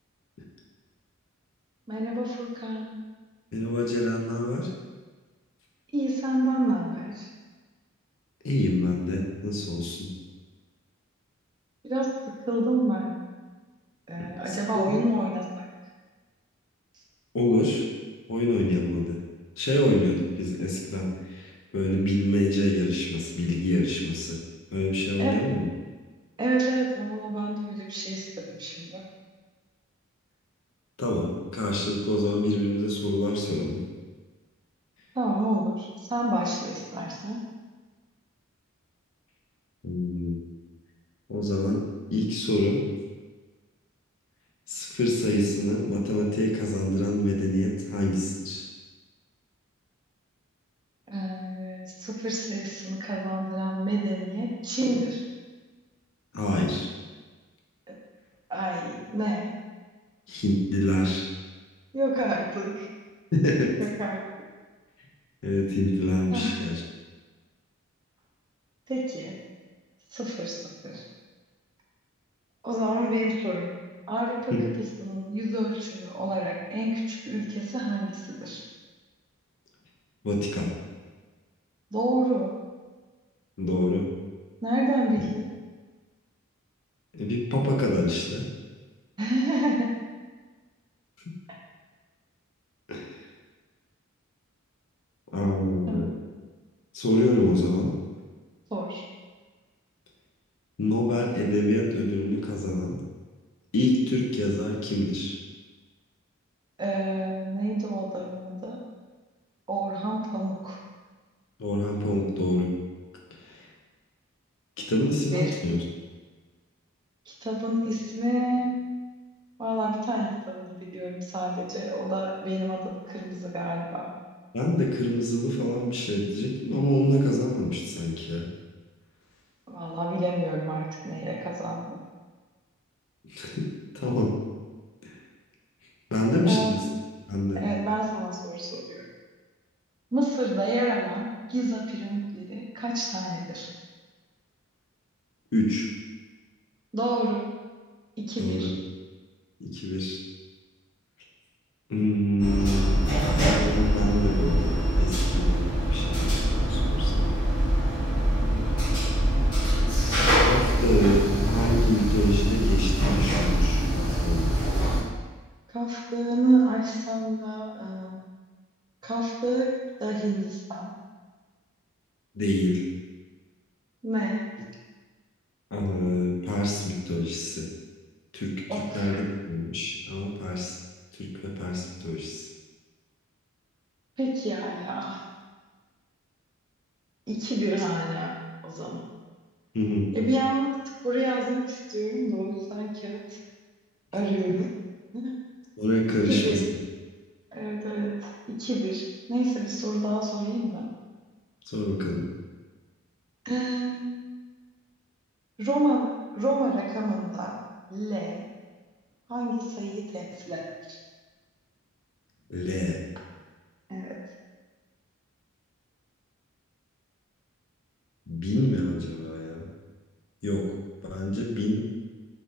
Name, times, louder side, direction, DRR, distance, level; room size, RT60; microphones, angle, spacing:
voice 1, 1.9-3.0 5.9-7.3 11.8-12.1 12.5-13.1 14.1-15.6 25.2-25.3 26.4-29.0 35.1-37.4 51.1-55.2 57.9-58.0 58.5-59.5 61.9-62.9 63.8-64.2 66.3-66.5 68.9-69.3 70.1-71.0 72.6-73.7 74.1-74.5 75.0-78.6 81.9-82.6 84.6-85.5 89.2-89.9 95.9-96.1 98.7-99.0 106.8-108.8 109.7-110.8 115.3-115.5 117.3-118.7 119.6-124.1 129.7-132.0 136.4-136.8 137.6-139.1 140.1-143.7 146.9-147.5 148.2-148.7 165.7-168.2 169.0-169.7 170.0-170.9 174.0-174.7 178.7-179.2 184.2-185.2 187.3-188.4 188.6-189.0 190.1-190.8 191.0-193.4 194.1-194.7 195.1-195.3 196.3-196.6 197.5-200.9 203.5-204.1 205.6-207.6 207.9-208.4 209.3-211.0 213.9-214.1, right 1 dB, 20° right, -1 dB, 0.4 m, -28 dB
voice 2, 3.5-4.7 8.4-10.1 14.5-14.8 17.3-17.9 18.3-19.2 19.6-24.4 24.7-25.7 31.0-33.8 39.8-40.4 41.3-41.8 42.1-42.8 44.7-48.7 56.3-56.9 60.3-61.3 63.3-63.8 65.4-66.8 74.5-74.6 80.2-80.7 83.6-84.0 85.2-85.3 87.1-88.5 92.9-93.1 95.3-96.1 96.9-97.9 100.8-103.0 103.7-105.4 111.6-112.7 113.5-113.6 114.9-115.8 124.5-128.5 133.3-133.7 133.9-134.4 136.1-136.8 137.3-137.6 145.5-145.9 148.4-148.7 149.6-150.2 151.9-153.0 153.3-155.6 155.9-157.3 160.3-164.6 172.3-172.9 175.7-177.7 178.3-179.2 179.5-180.7 181.2-182.5 189.7-190.1 195.8-196.6 201.7-202.2 212.5-213.0 218.3-219.7 220.4-220.6 221.1-221.9, left 1 dB, 65° left, -1 dB, 0.5 m, -26 dB
sound 1, 152.4-165.0, equal, 20° left, 1.2 m, -23 dB
3.4 x 2.5 x 2.6 m, 1.3 s
head